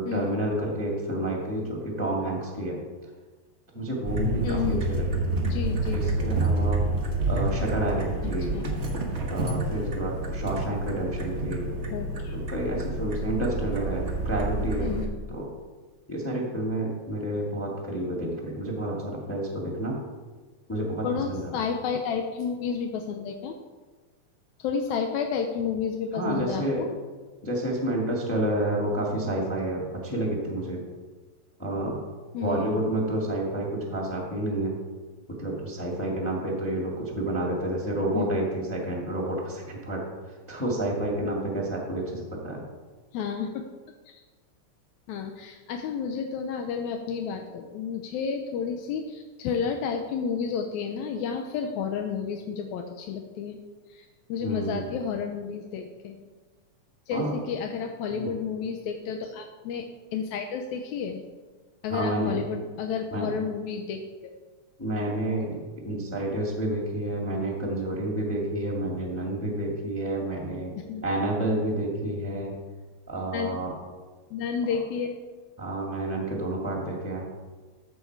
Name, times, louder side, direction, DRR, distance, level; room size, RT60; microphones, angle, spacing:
voice 1, 0.0-2.8 3.7-5.4 5.9-6.8 7.3-8.6 9.3-11.7 12.5-14.9 15.3-15.5 16.1-20.0 20.7-21.5 26.1-26.8 27.4-30.8 31.6-32.0 32.4-34.7 35.4-40.0 40.5-42.6 54.4-54.9 57.1-57.3 58.2-58.3 61.9-62.4 63.1-63.3 64.8-70.7 71.0-72.5 73.1-73.7 75.6-77.2, right 1 dB, 5° left, -1 dB, 1.1 m, -29 dB
sound 1, 4.0-15.0, right 2 dB, 90° right, 0.6 m, -28 dB
voice 2, 4.4-4.9 5.4-6.1 8.2-8.7 11.9-12.5 14.8-15.1 21.0-23.5 24.6-26.9 32.3-32.8 38.1-38.3 43.1-43.6 45.1-53.6 53.9-56.2 57.1-61.2 61.8-64.0 70.9-71.0 73.3-73.6 74.3-75.2, left 6 dB, 80° left, 4 dB, 2.0 m, -31 dB
14.0 x 5.6 x 4.6 m, 1.3 s
omnidirectional pair, 3.4 m